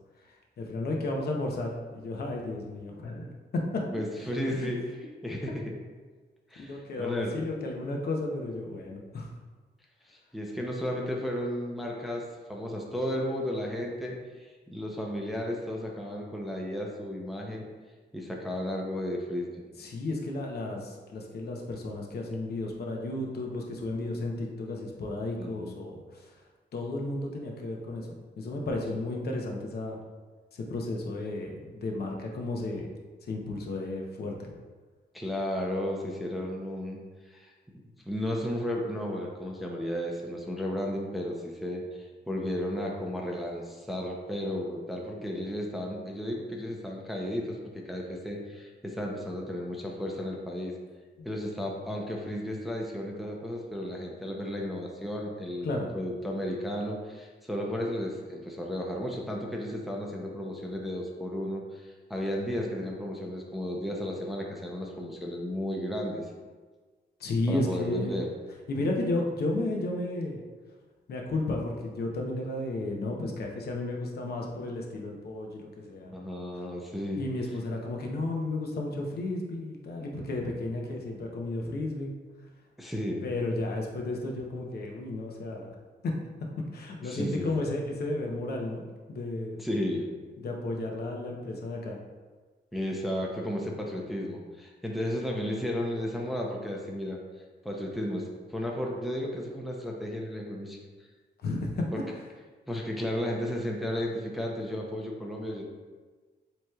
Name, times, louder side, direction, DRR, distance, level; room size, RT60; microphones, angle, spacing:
voice 1, 0.6-3.8 4.6-4.7 6.6-9.3 19.8-26.3 26.7-28.1 28.4-30.0 30.5-32.9 33.2-34.5 51.2-51.3 55.6-55.9 67.2-68.2 68.7-70.4 71.1-76.2 77.2-82.1 83.2-85.7 86.0-86.1 86.7-89.6 90.4-92.0 101.4-101.9, left 2 dB, 65° left, 0 dB, 0.8 m, -33 dB
voice 2, 3.9-5.7 6.5-7.4 10.0-17.7 18.1-19.5 25.4-25.7 35.1-37.0 37.3-50.8 51.2-66.3 67.5-68.3 76.1-77.2 82.8-83.2 87.0-87.6 89.6-90.1 92.7-97.2 97.6-100.8 101.9-102.0 102.7-105.6, left 1 dB, ahead, -1 dB, 0.6 m, -34 dB
7.5 x 3.0 x 2.3 m, 1.4 s
wide cardioid pair, 130°, 18 cm